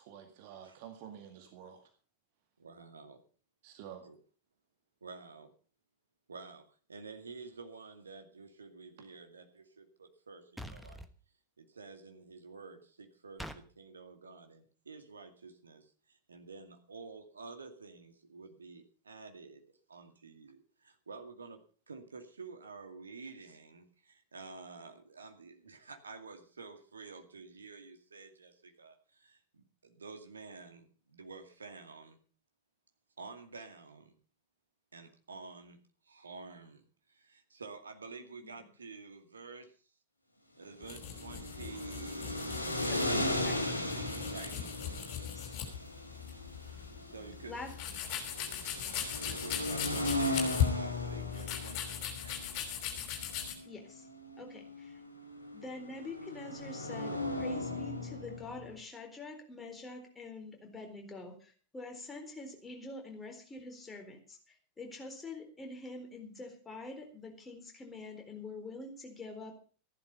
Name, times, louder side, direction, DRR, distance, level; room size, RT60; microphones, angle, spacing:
voice 1, 0.0-1.8 3.6-4.0, right 9 dB, 50° right, 6 dB, 2.0 m, -49 dB
voice 2, 2.6-3.2 4.0-4.2 5.0-5.5 6.3-11.0 11.6-19.6 19.9-21.6 21.9-32.2 33.2-34.1 34.9-35.8 36.1-39.7 40.6-42.7 43.1-44.6 47.0-47.6 49.2-52.6, right 4 dB, 75° right, 6 dB, 2.3 m, -50 dB
sound 1, 10.6-11.1 13.4-13.6, equal, ahead, 1.3 m, -44 dB
sound 2, 40.8-53.5, left 9 dB, 40° left, 5.5 m, -38 dB
sound 3, 40.9-58.8, left 1 dB, 85° left, 2.1 m, -38 dB
voice 3, 42.9-43.6 45.4-45.5 47.5-47.7 53.6-54.0 54.4-54.9 55.5-64.4 64.8-69.5, left 3 dB, 15° left, 2 dB, 4.1 m, -45 dB
15.0 x 11.5 x 5.6 m, 0.40 s
figure-of-eight pair, 90°, 0 cm